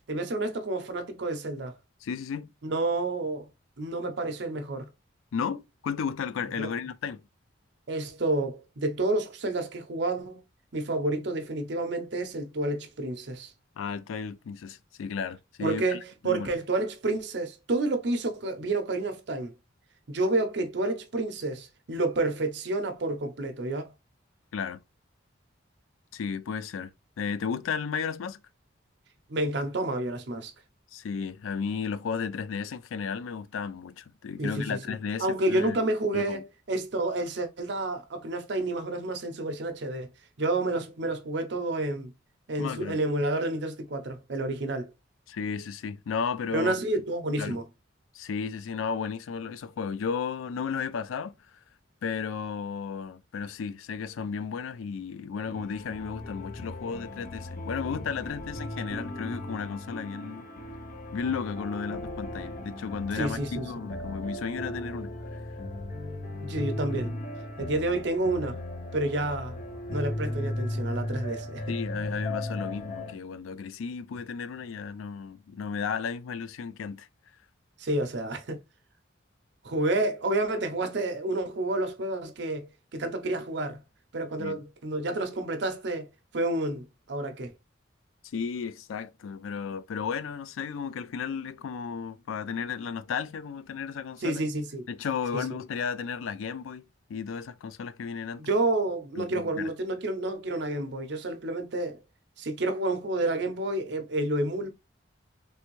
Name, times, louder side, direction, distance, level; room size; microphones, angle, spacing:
voice 1, 0.1-1.8 2.6-3.5 3.8-4.9 6.6-6.7 7.9-10.4 10.7-13.5 15.6-19.5 20.1-23.9 29.3-30.5 34.4-34.8 35.2-40.1 40.4-42.1 42.5-44.9 46.5-47.6 63.2-63.6 66.4-67.1 67.6-68.5 68.9-69.6 69.9-71.6 77.8-78.6 79.6-83.8 84.1-86.1 86.3-87.5 94.2-94.9 95.3-95.4 98.4-102.0 102.4-104.7, right 2 dB, 60° right, 0.6 m, -29 dB
voice 2, 2.0-2.5 5.3-7.2 13.8-16.5 24.5-24.8 26.1-26.9 27.2-28.4 30.9-35.8 36.1-36.4 42.6-43.0 45.3-46.8 47.4-47.6 48.1-51.3 52.0-60.5 61.1-65.4 71.7-77.1 84.4-84.6 88.3-94.4 94.9-96.8 97.1-98.4 99.2-99.7, left 6 dB, 90° left, 0.4 m, -34 dB
sound 1, 55.5-73.2, left 1 dB, 40° left, 0.5 m, -36 dB
3.4 x 2.5 x 3.0 m
head